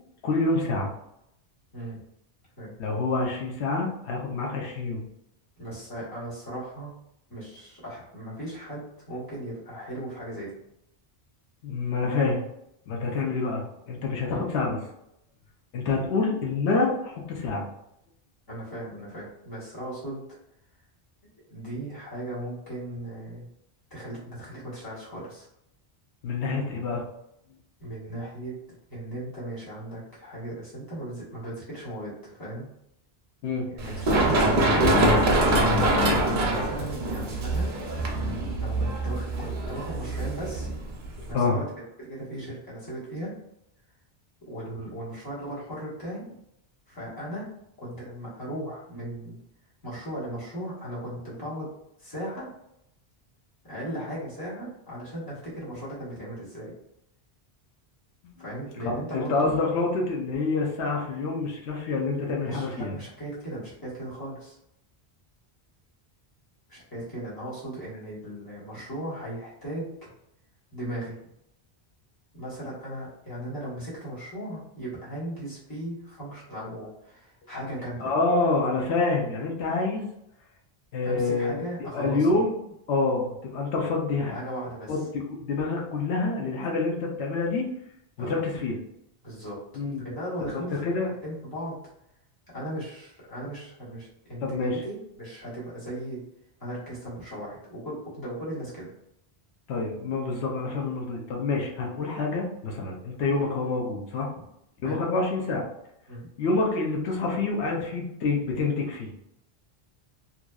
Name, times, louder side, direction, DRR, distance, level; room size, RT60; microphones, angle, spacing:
voice 1, 0.2-0.9 2.8-5.0 11.6-12.4 12.9-14.8 15.7-17.6 26.2-27.0 33.4-33.7 41.3-41.6 58.2-58.4 58.8-62.9 78.0-80.1 80.9-81.6 81.9-82.6 82.9-84.3 84.9-87.7 88.2-88.8 89.7-90.1 90.5-91.1 94.4-94.8 99.7-104.3 104.8-105.7 106.4-109.1, left 3 dB, 90° left, -1 dB, 0.9 m, -27 dB
voice 2, 5.6-6.9 7.3-10.5 14.2-14.4 18.5-20.2 21.2-23.5 23.9-25.5 27.8-28.5 28.9-32.7 33.7-35.0 35.3-37.7 38.6-40.7 41.3-41.7 42.0-43.3 44.5-46.4 46.9-47.5 47.8-49.4 49.8-51.7 52.0-52.5 53.6-56.7 58.4-59.5 62.4-64.6 66.7-70.1 70.7-71.2 72.3-78.1 81.0-82.3 84.3-85.0 88.2-88.4 89.2-89.6 90.0-90.9 91.2-91.8 92.5-96.2 96.6-98.9 104.8-105.0 106.1-106.3, right 1 dB, 20° left, -9 dB, 1.2 m, -37 dB
Run, 33.8-41.3, right 1 dB, 55° right, 0.6 m, -24 dB
2.9 x 2.4 x 2.2 m, 0.78 s
omnidirectional pair, 1.1 m